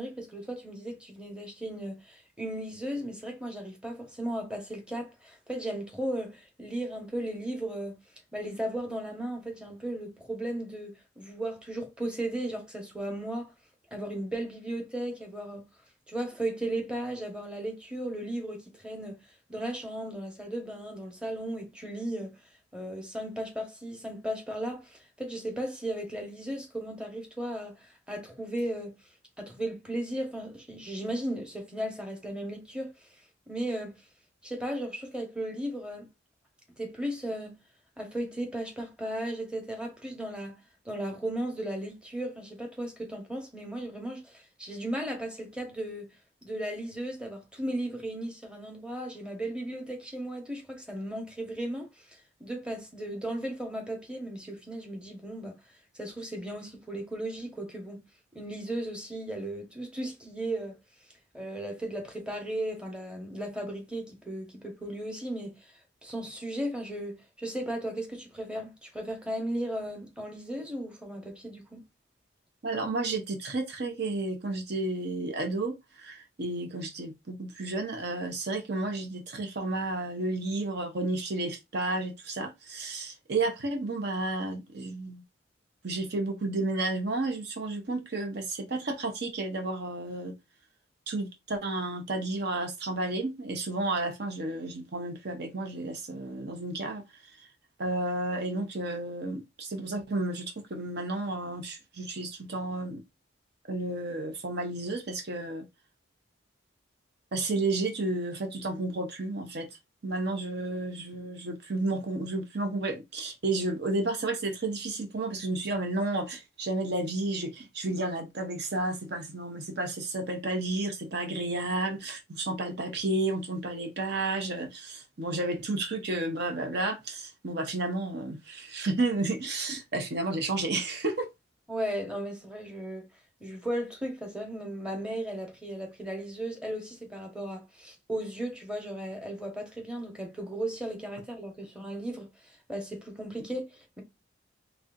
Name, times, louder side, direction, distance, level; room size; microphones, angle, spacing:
voice 1, 0.0-8.0 8.3-13.5 13.9-15.7 16.1-19.2 19.5-22.3 22.7-28.9 29.4-32.9 33.5-34.0 34.4-36.1 36.8-37.6 38.0-40.6 40.8-46.1 46.4-55.6 55.9-58.0 58.3-60.8 61.3-65.7 66.0-71.8 131.7-133.1 133.4-144.0, right 1 dB, 5° right, 1.1 m, -36 dB
voice 2, 72.6-85.2 85.8-90.3 91.1-97.0 97.8-103.0 103.7-105.6 107.3-109.7 110.0-131.3, right 2 dB, 60° right, 0.8 m, -32 dB
4.2 x 3.3 x 2.5 m
head